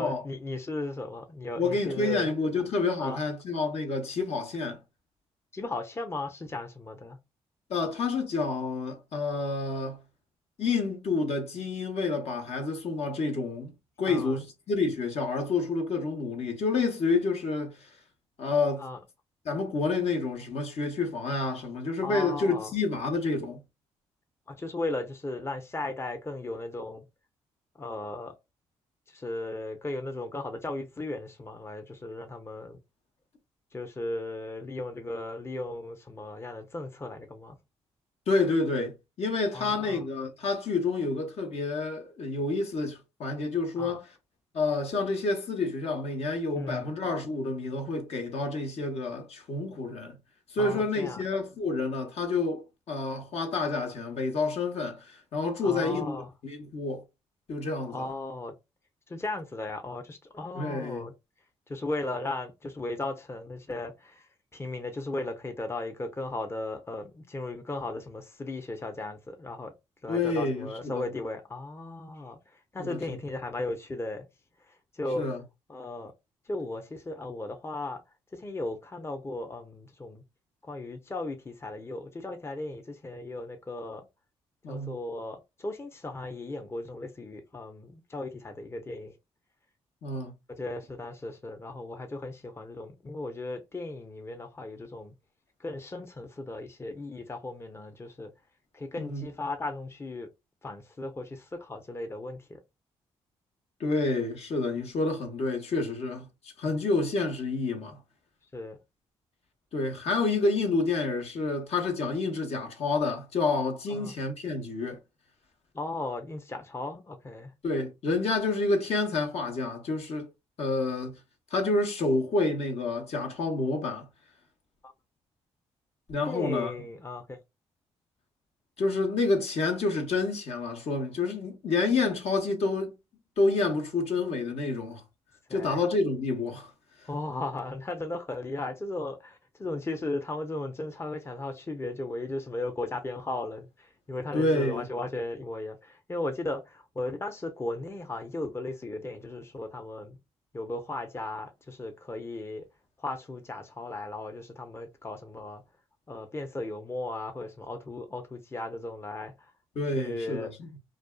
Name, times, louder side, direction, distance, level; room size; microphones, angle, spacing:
voice 1, 0.0-2.3 3.0-3.2 5.5-7.2 14.1-14.4 18.8-19.0 22.0-22.7 24.5-27.0 27.7-28.3 29.1-32.8 33.7-37.6 39.5-40.0 43.8-44.0 46.5-47.0 50.6-51.2 55.6-56.3 57.9-58.5 59.1-61.1 61.7-69.7 70.0-74.2 74.6-75.3 75.7-76.1 76.5-78.0 78.3-80.2 80.6-84.1 84.7-89.1 90.5-95.1 95.6-98.3 98.7-100.3 100.6-102.6 106.7-106.9 108.5-108.8 113.9-114.1 115.7-117.5 124.8-124.9 126.3-127.4 135.5-135.8 137.1-150.2 150.5-152.7 153.0-155.6 156.1-159.5 160.0-160.5, left 2 dB, 20° left, 0.6 m, -36 dB
voice 2, 1.6-4.8 7.7-10.0 10.6-13.7 14.0-17.9 18.4-18.8 19.4-23.6 38.3-44.1 44.5-50.2 50.5-56.2 56.4-57.0 57.5-58.1 60.5-61.0 70.1-71.1 72.8-73.0 75.2-75.4 84.6-84.9 90.0-90.3 99.0-99.2 103.8-106.3 106.6-108.0 109.7-115.0 117.6-120.3 120.6-121.2 121.5-124.1 126.1-126.7 128.8-132.9 133.4-135.0 135.5-136.7 144.3-144.8 159.8-160.5, left 3 dB, 65° left, 0.9 m, -29 dB
2.5 x 2.4 x 2.2 m
supercardioid pair, 60°, 12 cm